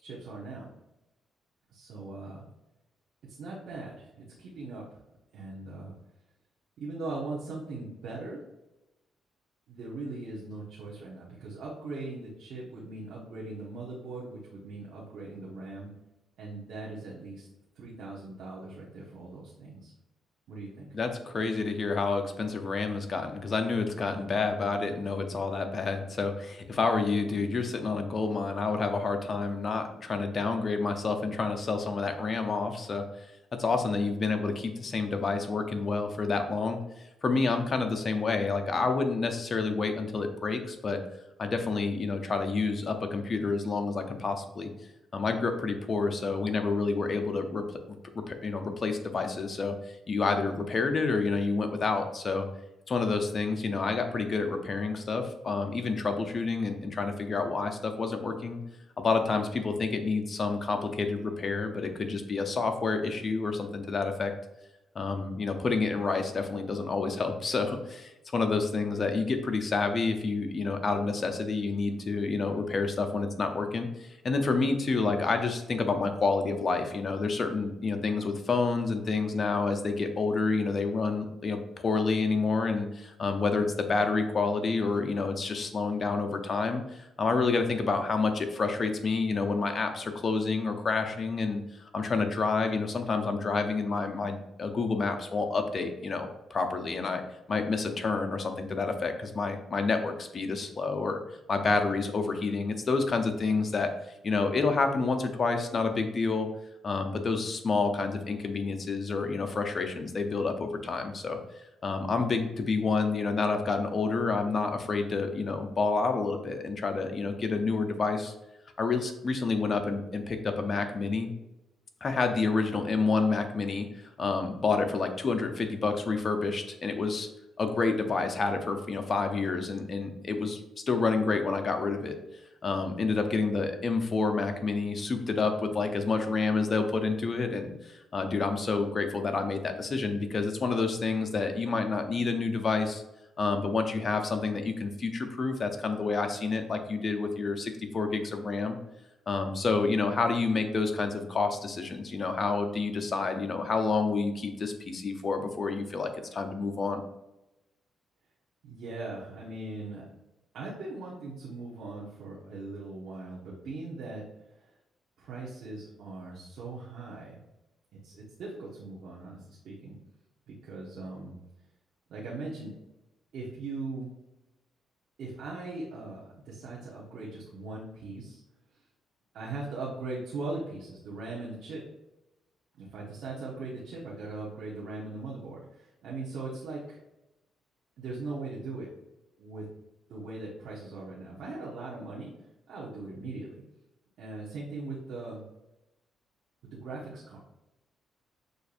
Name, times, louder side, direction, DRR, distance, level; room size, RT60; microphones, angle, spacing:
voice 1, 0.0-0.7 1.7-2.4 3.3-4.1 4.4-4.9 5.3-5.9 6.8-8.4 9.7-15.9 16.4-17.5 17.8-19.9 20.5-20.9 158.6-160.0 160.5-164.2 164.6-164.7 165.2-167.4 168.0-170.0 170.5-171.3 172.1-172.7 173.3-174.1 175.2-178.4 179.3-181.8 182.8-187.0 188.0-188.9 189.4-189.7 190.1-192.3 192.7-193.6 194.2-195.4 196.7-197.4, right 3 dB, 75° right, -6 dB, 1.0 m, -40 dB
voice 2, 20.9-33.3 33.6-36.8 37.2-41.0 41.4-44.7 45.1-49.7 50.1-52.5 52.9-58.6 59.0-64.3 64.9-97.2 97.5-101.2 101.5-103.9 104.2-106.5 106.8-111.4 111.8-118.3 118.8-121.3 122.0-127.3 127.6-130.6 130.9-132.2 132.6-143.0 143.4-148.8 149.3-157.0, left 4 dB, 45° left, 6 dB, 0.7 m, -29 dB
6.5 x 2.6 x 2.5 m, 0.94 s
cardioid pair, 75°, 0 cm